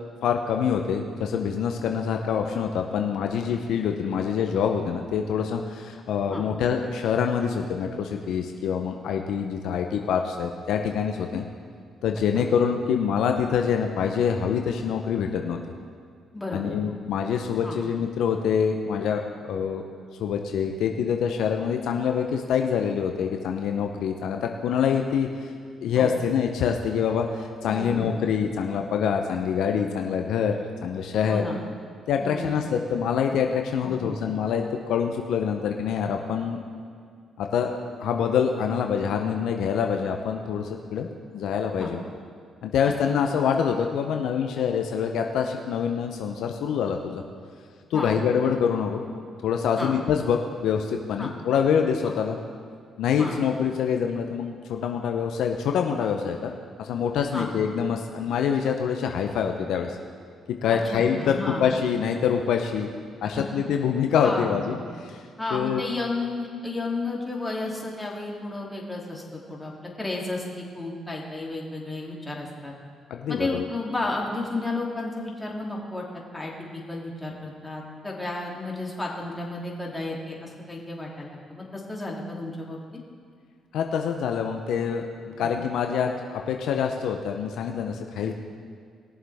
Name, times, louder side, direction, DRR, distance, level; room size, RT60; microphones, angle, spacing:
voice 1, 0.2-11.5 12.0-15.6 16.5-25.5 25.8-30.5 30.8-31.4 32.1-36.6 37.4-37.7 38.0-42.0 42.6-47.2 47.9-49.0 49.4-52.4 53.0-56.4 56.8-60.0 60.6-62.9 63.2-65.2 65.5-65.8 73.1-73.7 83.7-88.3, left 7 dB, 80° left, 4 dB, 0.7 m, -25 dB
voice 2, 16.3-16.8 17.6-17.8 25.9-26.1 27.7-28.0 31.3-31.6 32.2-32.5 33.8-34.2 41.8-41.9 47.9-48.1 49.8-49.9 51.2-51.3 53.2-53.4 57.3-57.5 60.7-61.6 63.4-63.5 64.2-64.6 65.4-72.7 73.3-76.0 76.3-76.5 76.9-82.8 85.4-85.5, left 2 dB, 15° left, -3 dB, 2.9 m, -32 dB
20.5 x 7.3 x 3.6 m, 2.2 s
supercardioid pair, 60°, 0 cm